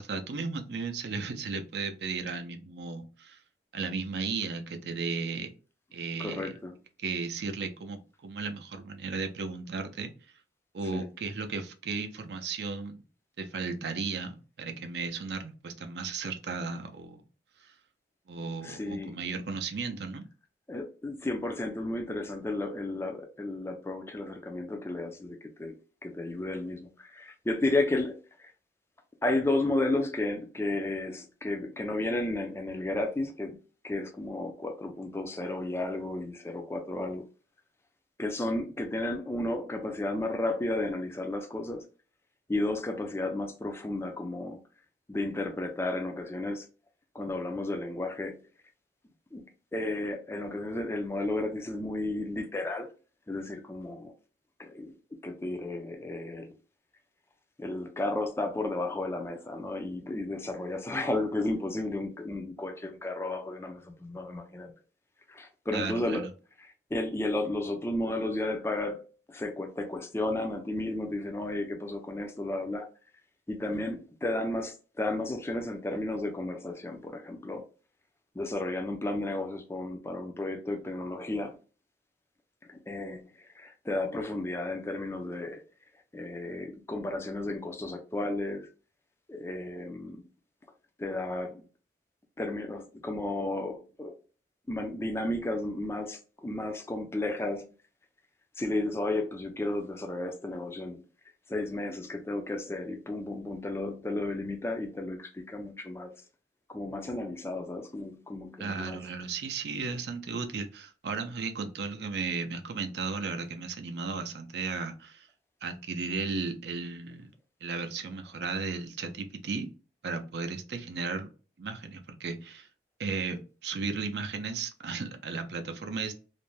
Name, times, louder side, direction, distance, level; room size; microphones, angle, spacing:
voice 1, 0.0-3.4 3.7-5.5 5.9-6.6 7.0-10.1 10.7-13.0 13.4-17.2 17.6-17.7 18.3-20.2 65.7-66.3 108.6-115.3 115.6-117.3 117.6-119.7 120.0-121.3 121.6-122.7 123.0-126.1, right 4 dB, 65° right, 0.5 m, -35 dB
voice 2, 6.2-6.7 10.9-11.1 18.6-19.1 20.7-25.7 26.0-28.5 29.2-33.6 33.8-37.2 38.2-41.8 42.5-44.6 45.1-46.7 47.1-48.4 49.3-49.4 49.7-52.9 53.3-54.1 54.6-54.9 55.2-56.5 57.6-64.7 65.3-66.2 66.9-72.9 73.5-77.6 78.4-81.6 82.7-85.6 86.1-88.7 89.3-90.2 91.0-91.7 92.4-94.1 94.7-97.7 98.6-101.0 101.5-106.1 106.7-109.0, left 2 dB, 15° left, 0.3 m, -33 dB
2.5 x 2.1 x 3.1 m
head